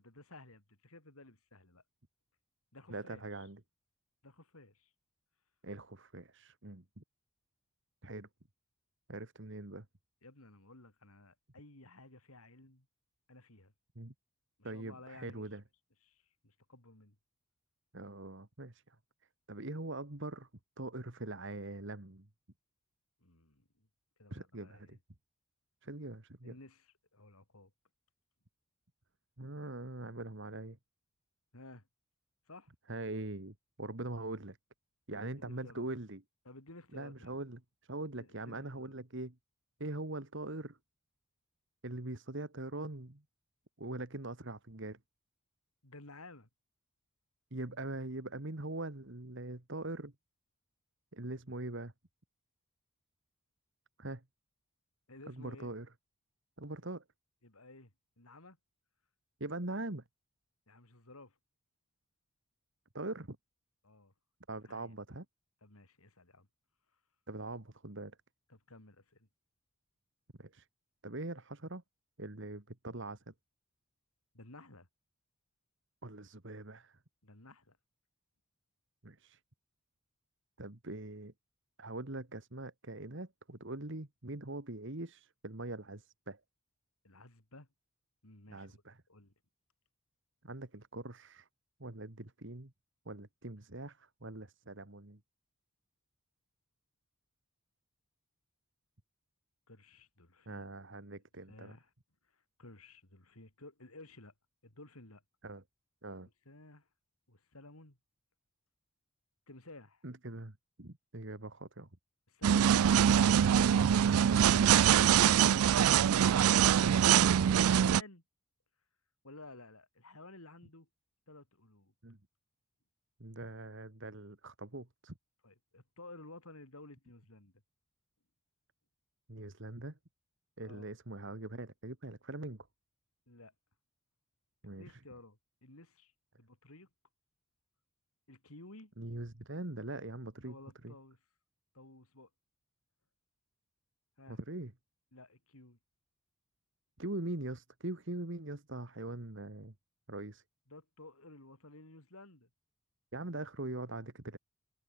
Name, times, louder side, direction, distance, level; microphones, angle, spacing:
voice 1, 0.0-1.8 2.7-3.5 4.2-4.9 10.2-12.9 13.3-13.7 14.6-15.4 16.0-17.2 23.2-23.9 24.2-25.0 26.4-27.7 31.5-31.9 32.5-32.7 35.1-35.9 36.4-37.4 38.2-39.0 45.8-46.5 55.1-55.7 57.4-58.6 60.7-61.4 63.8-64.1 64.6-65.0 65.6-66.5 68.5-69.3 74.3-74.9 77.2-77.8 87.0-87.7 88.2-88.8 89.1-89.3 99.7-100.6 101.5-101.9 102.3-104.3 104.6-105.2 106.2-106.9 107.3-108.0 109.5-110.0 112.3-112.8 114.8-118.2 119.2-120.9 121.3-121.9 125.4-127.6 130.6-130.9 133.3-133.5 134.8-136.1 136.4-136.9 138.3-138.9 140.4-141.2 141.7-142.3 144.2-144.4 145.1-145.8 150.7-152.5, left 2 dB, 80° left, 4.5 m, -54 dB
voice 2, 2.9-3.6 5.6-7.0 8.0-8.3 9.1-9.9 14.0-14.1 14.6-15.6 17.9-19.0 19.5-20.5 20.8-22.3 24.3-25.0 25.8-26.5 29.4-30.8 32.9-34.6 35.1-36.2 36.9-37.6 37.9-39.4 39.8-40.8 41.8-43.2 43.8-45.0 47.5-50.1 51.1-51.9 54.0-54.2 55.3-55.9 56.6-57.0 59.4-60.0 62.9-63.4 64.5-65.3 67.3-68.2 70.4-70.7 71.0-71.8 72.2-73.3 76.0-77.0 79.0-79.4 80.6-81.3 81.8-86.4 88.5-89.0 90.4-91.5 91.8-92.7 93.1-95.2 100.5-101.7 105.4-105.6 106.0-106.3 110.0-111.9 113.6-114.5 122.0-122.2 123.2-125.1 129.3-130.0 130.6-132.7 134.6-135.0 139.0-140.6 140.8-140.9 144.3-144.7 147.0-149.7 150.1-150.4 153.1-154.4, right 2 dB, 55° right, 2.0 m, -42 dB
sound 1, 112.4-118.0, right 9 dB, 80° right, 0.4 m, -24 dB
head